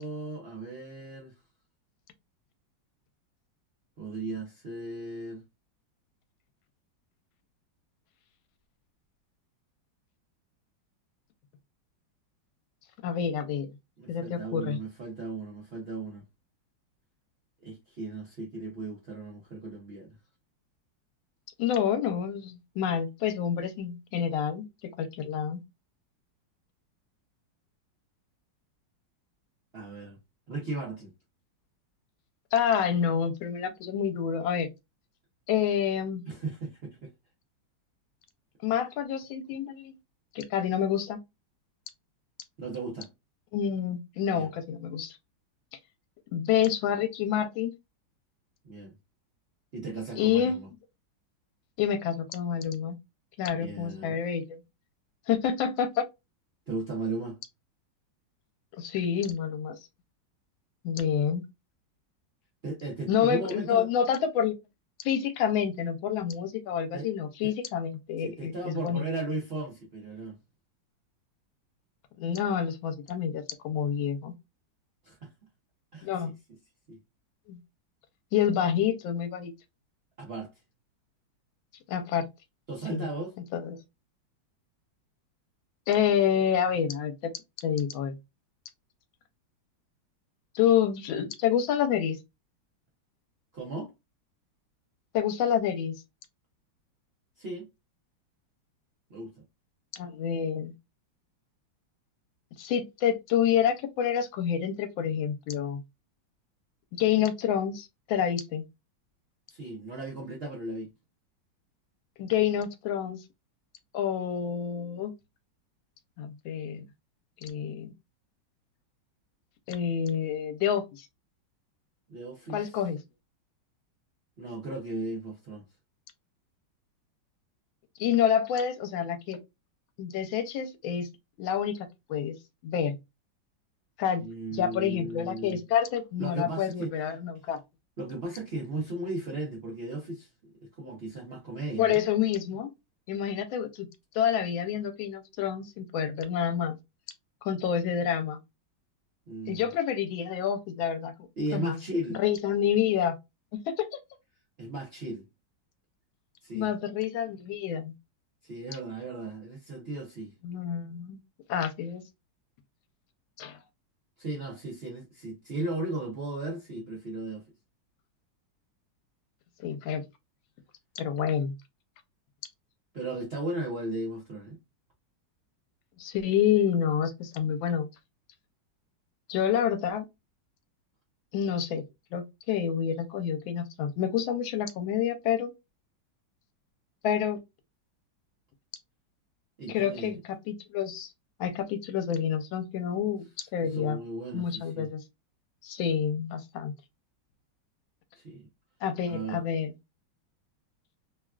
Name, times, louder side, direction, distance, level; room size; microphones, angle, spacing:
voice 1, 0.0-1.3 4.0-5.4 14.0-16.3 17.6-20.2 29.7-30.2 30.5-31.1 36.3-37.1 42.6-43.1 44.3-44.5 48.6-48.9 49.7-50.7 53.5-54.2 56.7-57.4 62.6-63.9 66.9-67.1 67.4-67.5 68.2-70.4 75.0-75.3 75.9-76.1 76.9-77.0 80.2-80.5 82.7-83.4 93.5-93.9 97.4-97.7 99.1-99.4 109.5-110.9 122.1-122.8 124.4-125.6 134.2-135.6 136.2-137.2 138.0-140.3 140.6-142.0 149.3-149.7 151.4-152.2 154.6-155.2 156.4-156.7 158.4-160.3 164.2-167.4 172.9-174.6 189.6-190.2 193.6-194.9 198.1-198.5 199.1-199.4, right 2 dB, 85° right, 0.5 m, -36 dB
voice 2, 13.0-13.7 14.1-14.8 21.6-24.7 25.0-25.6 32.5-34.7 35.5-36.2 38.6-40.0 40.3-41.2 43.5-45.2 46.3-47.7 50.1-50.6 51.8-53.0 53.4-54.6 55.3-56.1 58.8-59.8 60.8-61.4 63.1-64.6 65.0-69.0 72.2-74.3 76.0-76.3 77.5-77.6 78.3-79.5 81.9-82.3 82.9-83.0 83.5-83.8 85.9-87.3 87.6-88.2 90.5-92.2 95.1-96.0 99.9-100.7 102.6-105.8 107.0-108.6 112.2-113.2 113.9-115.1 116.2-116.8 117.4-117.9 119.7-121.1 122.5-123.0 128.0-129.4 130.0-131.1 131.4-131.8 132.1-132.4 132.6-133.0 134.0-134.2 134.5-137.6 141.8-142.7 143.1-143.9 144.1-146.8 147.4-148.4 149.5-151.1 151.5-151.8 152.2-153.2 153.7-154.0 156.5-157.9 160.4-161.2 161.5-162.0 163.4-163.6 169.6-170.0 171.0-171.5 176.0-177.9 179.3-180.1 181.3-181.8 182.1-185.5 187.0-187.4 189.7-190.2 190.5-191.1 191.4-193.3 193.5-194.0 194.3-195.0 195.6-196.7 198.8-199.7, left 8 dB, 80° left, 1.4 m, -28 dB
3.3 x 2.3 x 2.2 m
omnidirectional pair, 2.2 m